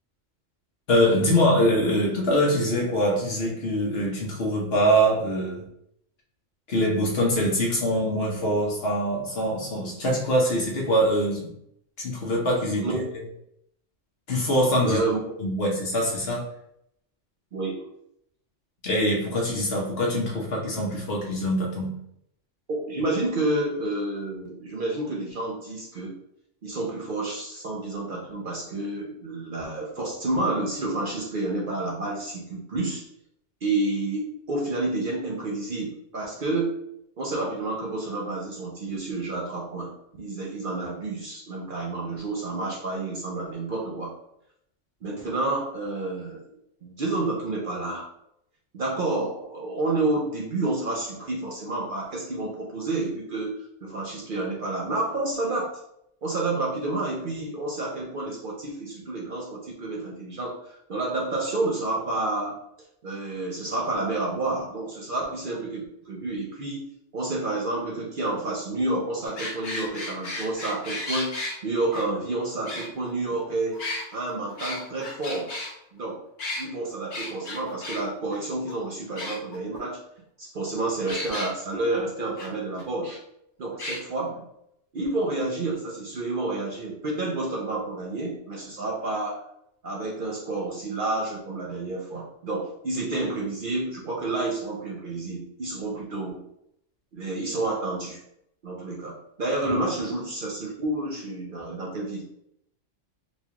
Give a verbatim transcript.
Euh, dis-moi, euh, euh, tout à l'heure tu disais quoi? Tu disais que euh, tu ne trouves pas euh, que les Boston Celtics sont moins forts sans, sans, sans... Tu as dit quoi? C'est- C'était quoi? Euh, tu ne trouvais pas qu'ils Non, étaient plus forts sans dire... euh, Ouais, c'est ça, c'est ça. oui. Et pourquoi tu dis ça? Pourquoi tu ne trouves pas qu'ils sont plus forts que les hommes d'Atom? Bon, j'imagine que, euh, j'imagine que les gens disent que ils sont plus forts sans Bison Tatum parce que la, forcément, le- si le franchise player n'est pas à la balle, il circule plus et au final, ils deviennent imprévisibles parce que on sait rapidement que Boston a basé son tir sur le jeu à trois points. Ils, ils en abusent même carrément. Le jour où ça ne marche pas, ils ressemblent à n'importe quoi. Maintenant, euh, Jason Tatum n'est pas là. D'accord, on est au début, on sera surpris forcément par qu'est-ce qu'ils vont proposer, vu que le franchise player n'est pas là. Mais après, on s'adapte. On s'adapte rapidement et puis on sait à quel point les sportifs et surtout les grands sportifs peuvent être intelligents. Donc l'adaptation ne sera pas, euh, ce sera pas la mer à boire. Donc ce sera plus simple que prévu. Et puis on sait par exemple que qui est en face New York, on sait à quel point New York est talentueux, on sait à quel point New York a envie, on sait à quel point New York est, a un mental très fort. Donc ils vont s'adapter forcément parce que la correction qu'ils ont reçue par exemple au dernier match, forcément c'est resté à, ça leur est resté en travers de la gorge. Donc cette fois, ils vont réagir, ça c'est sûr, ils vont réagir. Peut-être Boston va encore gagner, mais ce ne sera pas avec un score aussi large comme la dernière fois. Donc, ils étaient imprévisibles. Je crois que là, ils seront plus imprévisibles. Ils seront plutôt, ils seront attendus, dans tous les cas. D'ailleurs, le match se joue, ça se joue dans, dans quelle ville?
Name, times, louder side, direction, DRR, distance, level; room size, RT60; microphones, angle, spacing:
voice 1, 0.9-5.7 6.7-11.5 12.0-13.0 14.3-15.0 15.4-16.4 18.8-22.0, equal, 55° left, -2 dB, 1.1 m, -23 dB
voice 2, 14.8-15.2 17.5-17.9 22.7-26.2 26.6-33.0 33.6-36.8 37.2-44.2 45.0-46.4 46.8-48.1 48.7-53.5 53.8-55.8 56.2-62.6 63.0-66.9 67.1-73.8 74.1-75.6 75.9-76.2 76.6-80.0 80.4-83.2 83.6-84.5 84.9-89.5 89.8-96.4 97.1-98.2 98.6-102.3, right 2 dB, 55° right, -2 dB, 0.7 m, -29 dB
sound 1, 69.2-71.5 71.9-72.0 72.7-73.3 73.7-75.7 76.4-76.6 77.1-78.0 78.3-78.4 78.7-78.8 79.2-79.8 81.1-81.5 82.4-82.5 82.8-82.9 83.8-84.0, left 2 dB, 75° left, 1.5 m, -33 dB
4.1 x 2.3 x 2.9 m, 0.74 s
omnidirectional pair, 1.3 m